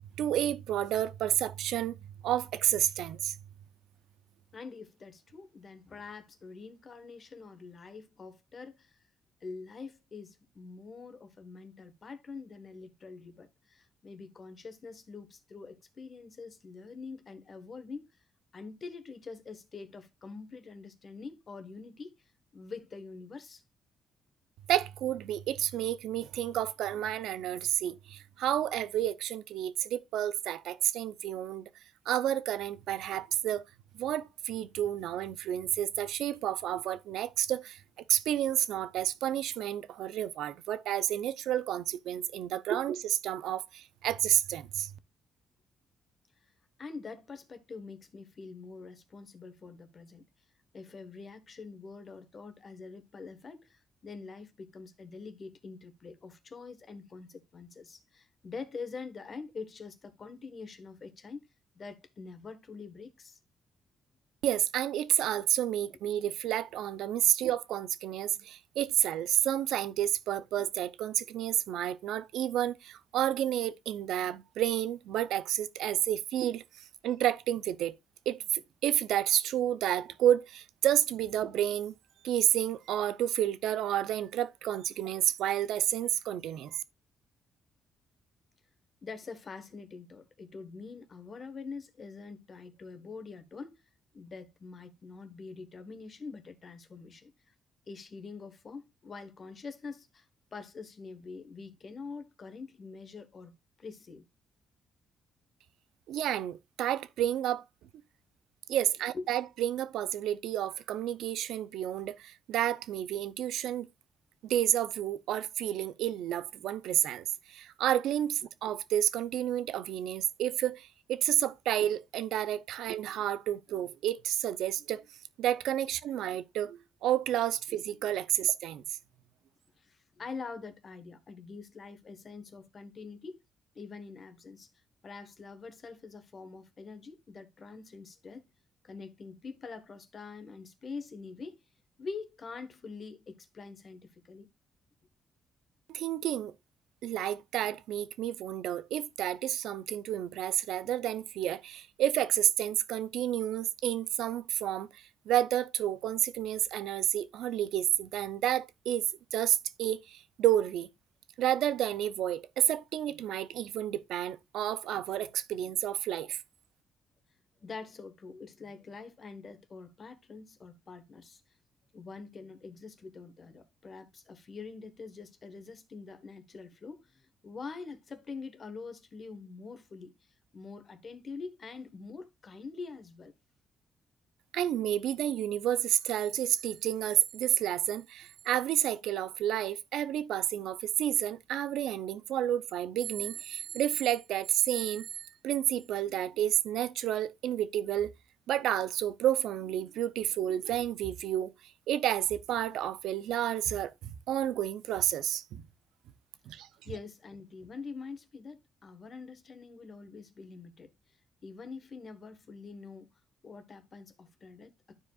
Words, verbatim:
to a broader perception of existence. And if that's true, then perhaps reincarnation or life after life is more of a mental pattern than a literal rebirth. Maybe consciousness loops through experiences, learning, and evolving until it reaches a state of complete understanding or unity with the universe. That could be. It's make me think of karma and energy. How every action creates ripples that extend beyond our current. Perhaps uh, what we do now influences the shape of our next experience, not as punishment or reward, but as a natural consequence in the ground system of existence. And that perspective makes me feel more responsible for the present. If every action, word, or thought has a ripple effect, then life becomes a delicate interplay of choice and consequences. Death isn't the end, it's just the continuation of a chain that never truly breaks. Yes, and it's also make me reflect on the mystery of consciousness itself. Some scientists purpose that consciousness might not even originate in the brain but exist as a field interacting with it. It if that's true, that could just be the brain teasing or to filter or the interrupt consciousness while the essence continues. That's a fascinating thought. It would mean our awareness isn't tied to a body at all. Death might not be a determination but a transformation, a shedding of form, while consciousness persists in a way we cannot currently measure or perceive. Yeah, and that bring up Yes, and that bring a possibility of communication beyond that, maybe intuition, deja vu, or feeling a loved one presence are glimpses of this continued awareness. If it's a subtle, indirect, and hard to prove, it suggests that connection might outlast physical existence. I love that idea. It gives life a sense of continuity even in absence. Perhaps love itself is a form of energy that transcends death, connecting people across time and space in a way we can't fully explain scientifically. Thinking like that make me wonder if that is something to impress rather than fear. If existence continues in some form, whether through consequence, energy, or legacy, then that is just a doorway rather than a void. Accepting it might even depend of our experience of life. That's so true. It's like life and death or patrons or partners. One cannot exist without the other. Perhaps a fearing death is just a resisting the natural flow, while accepting it allows us to live more fully, more attentively, and more kindly as well. And maybe the universe itself is teaching us this lesson. Every cycle of life, every passing of a season, every ending followed by beginning reflect that same principle that is natural, inevitable, but also profoundly beautiful when we view it as a part of a larger ongoing process. Yes, and it even reminds me that our understanding will always be limited. Even if we never fully know what happens after death, a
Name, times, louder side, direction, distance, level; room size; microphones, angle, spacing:
voice 1, 0.2-2.0 2.2-3.4 24.7-31.7 32.1-33.6 33.9-37.8 38.1-44.9 64.4-76.6 77.0-77.9 78.3-81.9 82.2-86.8 106.1-107.6 108.7-113.9 114.4-125.0 125.4-128.8 145.9-146.5 147.0-159.1 159.3-160.9 161.4-166.4 184.5-198.1 198.5-201.5 201.9-205.6 206.5-206.7, right 11 dB, 85° right, 0.5 m, -30 dB
voice 2, 4.5-9.0 9.4-18.1 18.5-22.2 22.5-23.6 46.8-50.3 50.7-61.4 61.7-63.4 89.0-93.8 94.1-97.3 97.9-100.3 100.5-103.5 103.8-104.2 109.1-109.3 129.8-133.4 133.7-134.7 135.0-138.5 138.8-141.6 142.0-144.5 167.6-171.4 171.9-180.1 180.5-183.3 206.8-210.9 211.4-213.1 213.4-215.0, left 4 dB, 45° left, 1.3 m, -45 dB
12.5 x 4.8 x 2.4 m
cardioid pair, 90°, 0 cm